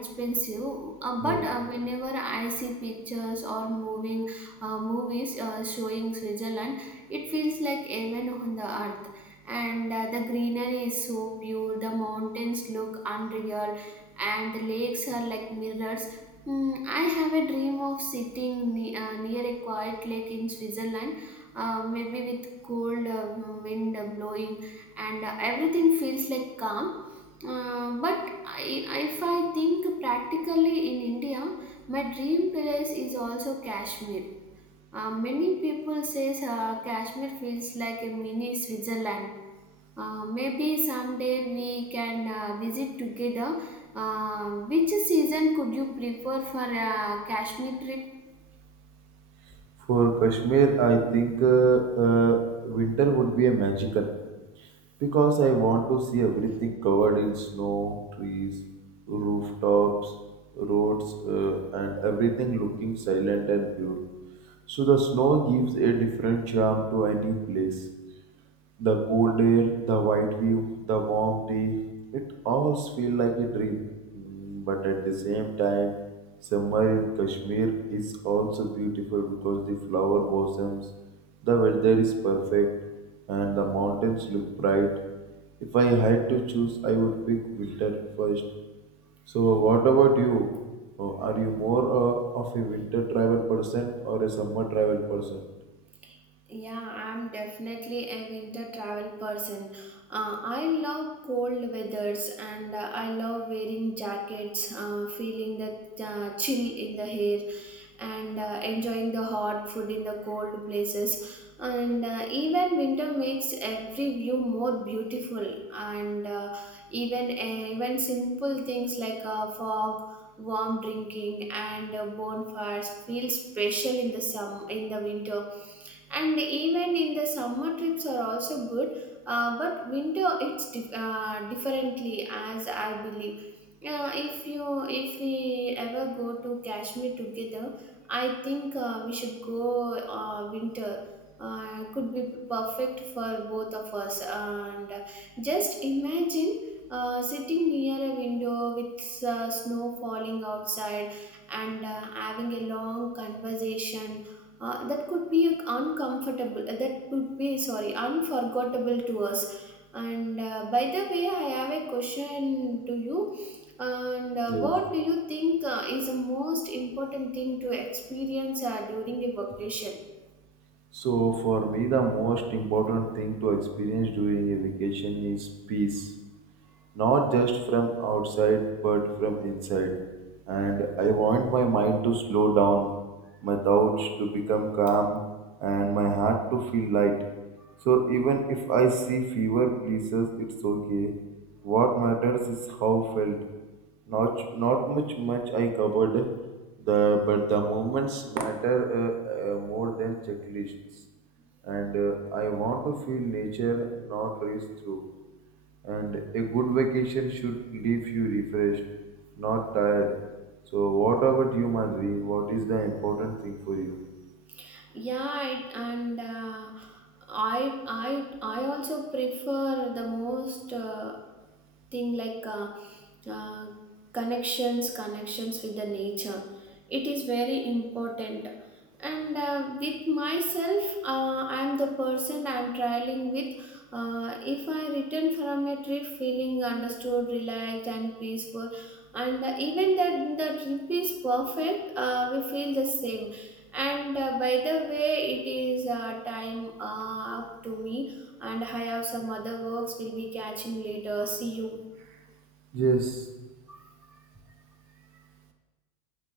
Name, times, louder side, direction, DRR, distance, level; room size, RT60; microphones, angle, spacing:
voice 1, 0.0-16.2 16.5-22.4 22.6-26.9 27.4-34.3 34.9-39.3 40.0-48.0 96.0-96.2 96.5-133.5 133.8-141.0 141.4-146.6 146.9-170.0 214.5-221.2 221.9-223.8 224.1-226.5 226.9-228.5 229.0-251.8 253.7-253.8, right 1 dB, 10° right, 2 dB, 0.4 m, -31 dB
voice 2, 49.9-54.1 55.0-58.5 59.1-60.1 60.5-61.0 61.2-64.0 64.7-67.8 68.8-71.8 72.1-73.8 74.1-75.9 76.5-80.8 81.4-82.7 83.3-84.9 85.7-87.9 88.2-88.4 89.3-90.5 91.0-95.4 164.5-164.7 170.9-176.1 177.0-179.9 180.5-182.9 183.4-185.2 185.6-187.1 187.8-191.1 191.6-193.4 194.1-196.3 196.8-200.7 201.7-205.0 205.8-208.8 209.4-210.2 210.7-214.0 252.7-253.2, right 4 dB, 55° right, 5 dB, 0.5 m, -25 dB
5.0 x 3.0 x 2.3 m, 1.1 s
hypercardioid pair, 100°, 19 cm